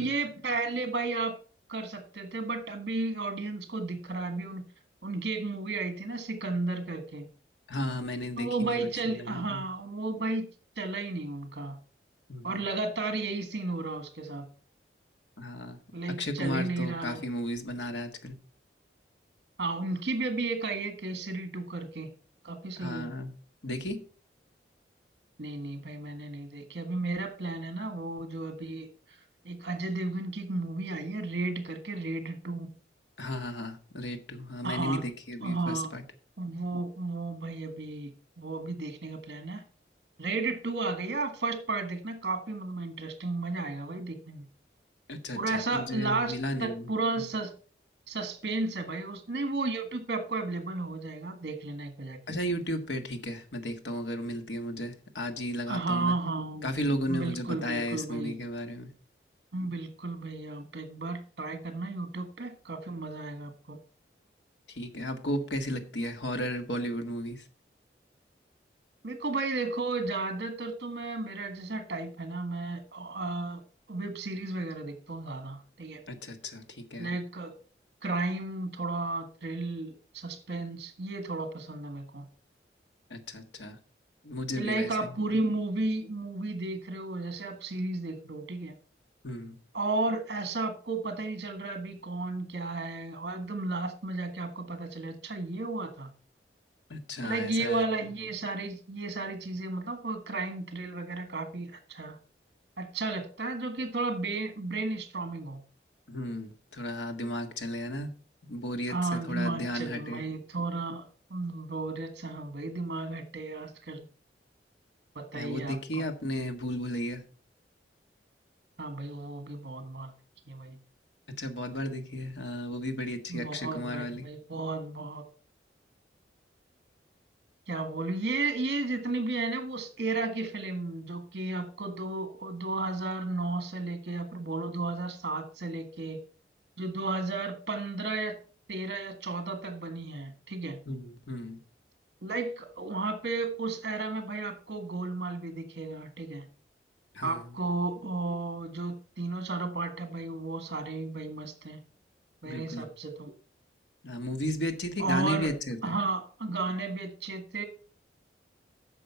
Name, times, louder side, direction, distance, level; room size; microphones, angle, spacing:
voice 1, 0.0-1.4 1.7-4.6 5.0-7.3 8.4-10.5 10.8-11.8 12.4-14.5 15.9-17.2 19.6-22.1 22.4-23.1 25.4-32.7 34.6-35.0 35.4-35.9 36.4-39.6 40.2-44.4 45.4-47.5 48.1-52.2 55.7-56.7 57.1-58.4 59.5-63.8 69.0-73.6 73.9-76.0 77.0-77.6 78.0-82.2 84.6-88.8 89.7-96.1 97.2-102.2 102.8-105.6 108.9-114.1 115.1-116.0 118.8-120.1 120.5-120.8 123.3-125.2 127.7-136.2 136.8-138.4 138.7-140.8 142.2-146.4 147.2-151.8 152.4-153.3 155.0-155.5 155.8-157.6, right 3 dB, 65° right, 1.5 m, -33 dB
voice 2, 7.7-9.6 12.3-12.7 15.4-15.8 16.2-18.4 22.8-23.3 23.6-24.0 33.2-36.0 45.1-47.2 52.3-56.2 56.6-58.9 64.7-67.4 76.1-77.1 83.1-83.8 84.2-85.4 89.2-89.6 96.9-97.8 106.1-108.1 108.5-110.2 115.3-117.2 121.4-124.2 140.9-141.6 147.1-147.5 152.5-152.9 154.0-156.0, equal, 85° left, 1.6 m, -34 dB
10.0 x 6.5 x 5.7 m
head